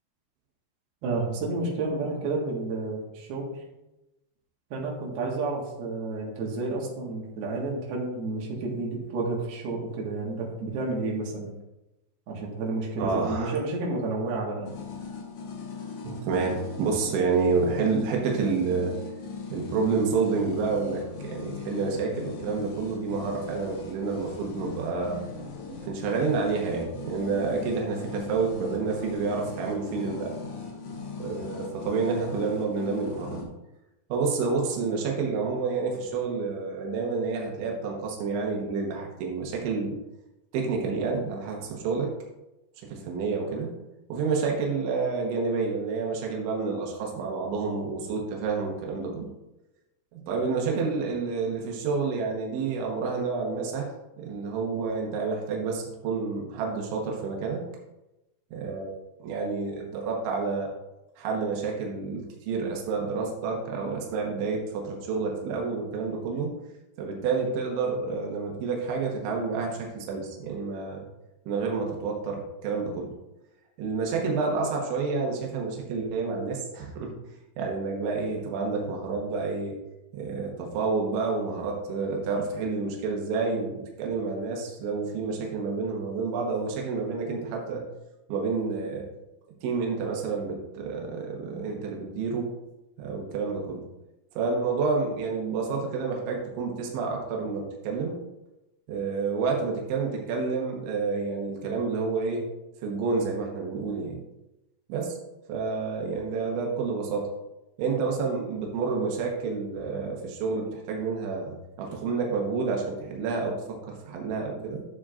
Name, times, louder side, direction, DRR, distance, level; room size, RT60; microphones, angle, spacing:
voice 1, 1.0-3.5 4.7-11.5 12.3-14.7, right 3 dB, 65° right, -2 dB, 3.3 m, -30 dB
voice 2, 13.0-13.6 16.0-18.9 19.5-25.2 25.8-30.3 31.2-33.5 34.1-40.0 40.5-42.1 42.8-43.7 44.1-49.3 50.3-53.9 54.2-57.7 58.5-60.7 61.2-66.5 67.0-71.0 71.5-73.1 73.8-77.2 77.6-79.8 80.1-87.8 88.3-89.1 89.6-92.5 93.0-93.9 94.4-98.2 98.9-102.5 102.8-104.2 104.9-105.2 105.5-107.3 107.8-114.9, right 4 dB, 90° right, 0 dB, 3.6 m, -29 dB
sound 1, 14.6-33.4, left 4 dB, 85° left, 1.6 m, -39 dB
11.0 x 7.4 x 2.5 m, 0.96 s
omnidirectional pair, 5.2 m